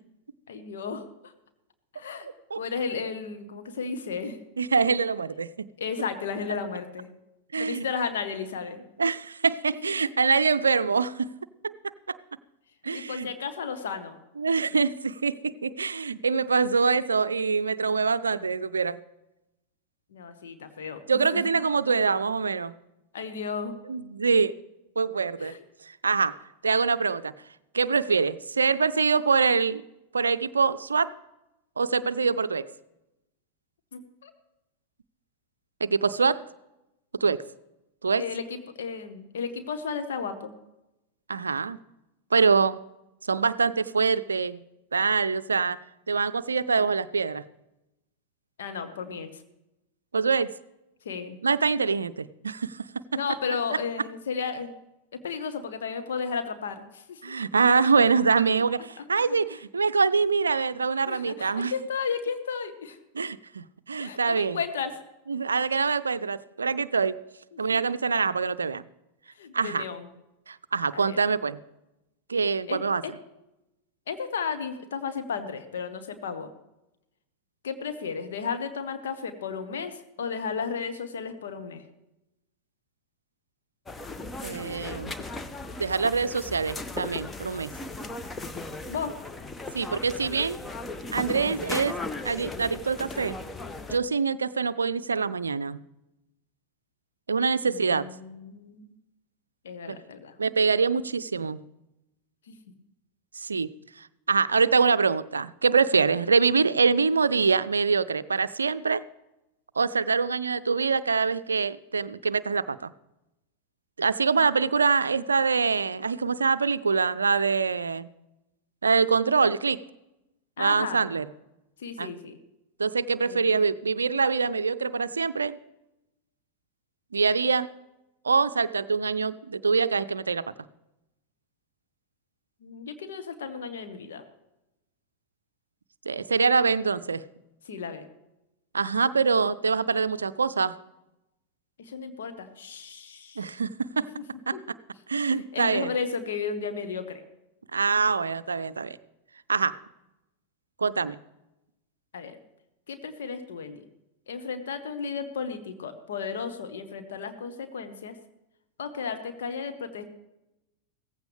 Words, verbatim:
Ay, Dios. ¿Cuál es el, el, cómo que se dice? Ángel de la muerte. Exacto, el ángel de la muerte. No visitarás a nadie, Elizabeth. A nadie enfermo. Y por si acaso a lo sano. Sí. Y me pasó eso y me traumé bastante, supiera. No, sí, está feo. Yo creo que tiene como tu edad, más o menos. Ay, Dios. Sí, fue fuerte. Ajá, te hago una pregunta. ¿Qué prefieres? ¿Ser perseguido por el, por el equipo SWAT o ser perseguido por tu ex? ¿Equipo SWAT o tu ex? ¿Tu ex? El equipo, eh, el equipo SWAT está guapo. Ajá, pero son bastante fuertes, tal, o sea, te van a conseguir hasta debajo de las piedras. Ah, no, por mi ex. ¿Por tu ex? Sí. No es tan inteligente. No, pero eh, sería... eh, es peligroso porque también me puedo dejar atrapar. Ah, bueno, también. porque- Ay, sí, me escondí, mira, dentro de una ramita. Aquí estoy, aquí estoy. Está No me bien. encuentras. Hasta que no me encuentras. Por aquí estoy. Te ponía la camisa naranja para que no te vean. De Ajá, neón. ajá, A ver. contame pues. ¿Qué, cuál me vas a Es- hacer? es- Esta está, dif- está fácil para tres, pero no se pagó. ¿Qué prefieres? ¿Dejar de tomar café por un mes o dejar las redes sociales por un mes? Dejar las redes sociales también, un mes. Sí, porque si bien Andrés es adicto al café, yo sin el café no puedo iniciar la mañana. Es una necesidad. Es verdad, es verdad. Me pegaría muchísimo. Sí. Ajá, ahorita hago una pregunta. ¿Qué prefieres? ¿Revivir el mismo día mediocre para siempre o saltar un año de tu vida cada vez que, te, que metas la pata? Así como la película esta de... Ay, ¿cómo se llama la película? La de... La del control, Click. Adam Ajá. Sandler. Sí, Ah, sí, sí. Entonces, ¿qué preferías? Vi- ¿Vivir la vida mediocre para siempre, día a día, o saltarte un año de tu vida cada vez que metas la pata? Yo quiero saltarme un año de mi vida. Se- Sería la B entonces. Sí, la ve. Ajá, pero te vas a perder muchas cosas. Eso no importa. Shh. Está Es mejor bien. eso que vivir un día mediocre. Ah, bueno, está bien, está bien. Ajá, contame. A ver, ¿qué prefieres tú, Eli? ¿Enfrentarte a un líder político poderoso y enfrentar las consecuencias? ¿O quedarte callada y prote-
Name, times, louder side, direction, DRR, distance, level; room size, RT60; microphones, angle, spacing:
voice 1, 0.5-1.3 1.9-2.3 2.6-4.4 5.8-7.1 7.6-8.8 12.9-14.2 20.1-21.6 23.1-23.8 25.4-25.6 33.9-34.3 38.2-40.5 48.6-49.4 51.0-51.4 53.1-54.8 55.1-57.3 58.8-59.4 61.1-63.0 64.0-64.9 67.5-67.8 69.3-70.1 70.9-71.2 72.7-73.1 74.1-76.5 77.6-81.8 88.9-89.1 97.6-98.9 99.6-100.4 102.5-102.6 120.6-121.0 121.8-122.4 123.2-123.6 132.6-134.2 137.6-138.1 141.8-143.6 144.1-144.6 145.2-147.2 152.1-152.4 152.9-153.8 154.3-158.2 158.8-160.0, left 6 dB, 60° left, 7 dB, 1.3 m, -34 dB
voice 2, 4.6-5.7 7.5-7.9 9.0-11.4 11.6-11.7 12.1-12.2 12.8-13.3 14.4-19.0 21.1-22.7 23.9-24.6 25.0-25.5 25.8-26.4 26.6-27.3 27.7-29.8 30.1-31.2 31.8-32.7 35.8-36.4 37.2-37.4 38.0-38.3 41.3-41.8 42.3-42.8 43.2-44.6 44.9-45.8 46.1-47.4 50.1-50.5 51.4-52.9 57.2-61.7 63.1-64.6 65.3-67.2 67.6-68.8 69.5-69.8 70.5-71.6 72.3-73.0 84.4-85.1 85.8-87.7 89.7-90.6 91.1-92.0 92.2-93.4 93.9-95.8 97.3-98.1 99.9-100.0 100.4-101.6 103.3-103.7 104.0-109.0 109.8-112.9 114.0-118.1 118.8-119.8 120.6-121.3 122.0-122.2 122.8-125.6 127.1-127.7 128.2-130.4 136.0-137.2 138.7-140.8 143.4-144.1 144.5-144.6 145.1-145.9 147.7-149.0 149.5-149.8 150.8-151.2, right 5 dB, 75° right, 15 dB, 0.5 m, -24 dB
sound 1, 83.9-94.0, left 2 dB, 15° left, 0.9 m, -37 dB
17.0 x 15.0 x 3.4 m, 0.92 s
figure-of-eight pair, 90°, 0 cm